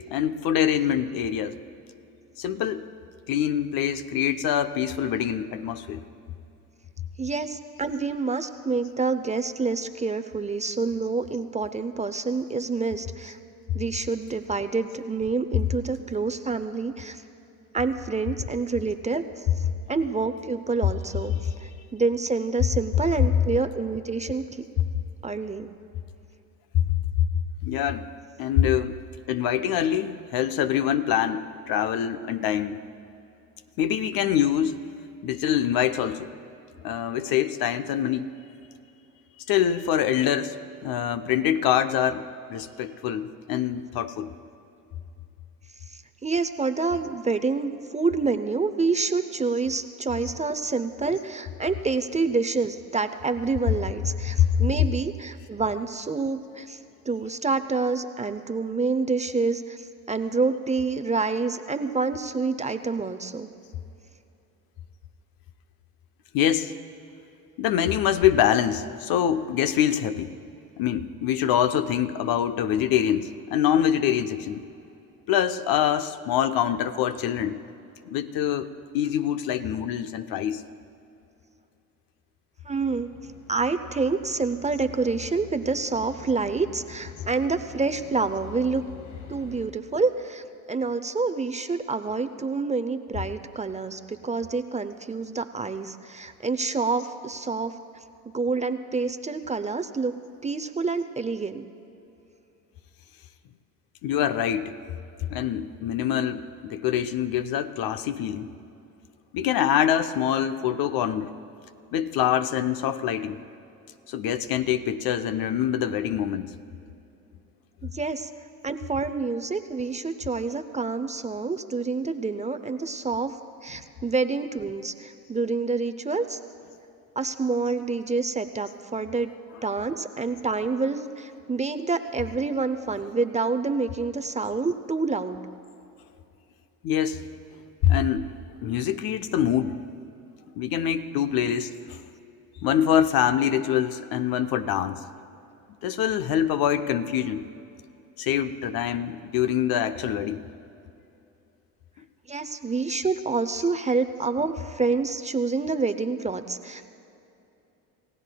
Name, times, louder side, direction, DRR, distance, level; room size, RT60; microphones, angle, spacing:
voice 1, 0.1-1.6 2.4-2.9 3.3-6.0 26.7-27.3 27.6-28.1 28.4-29.0 29.3-32.8 33.8-34.8 35.2-36.3 36.8-38.2 39.5-40.6 40.8-44.3 54.4-54.7 66.3-66.7 67.6-70.3 70.8-74.6 75.3-77.6 78.0-78.7 78.9-80.6 104.0-104.7 105.3-108.5 109.3-111.3 111.9-113.4 114.1-116.5 123.7-123.8 136.8-137.3 137.8-138.3 138.6-139.8 140.6-142.0 142.6-145.0 145.8-147.5 148.2-150.4, left 10 dB, 60° left, 10 dB, 0.8 m, -25 dB
voice 2, 7.2-13.4 13.7-17.2 17.7-19.2 19.9-21.3 21.6-24.4 25.2-25.7 46.2-56.8 57.1-59.8 60.1-63.5 82.7-83.1 83.5-88.8 89.3-97.7 98.3-100.1 100.4-101.7 117.8-118.3 118.6-123.3 123.6-126.4 127.2-129.3 129.6-135.4 152.3-156.9, right 4 dB, 15° right, 9 dB, 0.6 m, -27 dB
sound 1, 82.8-89.7, left 6 dB, 80° left, 1.4 m, -45 dB
29.0 x 15.5 x 2.3 m, 2.8 s
hypercardioid pair, 70°, 41 cm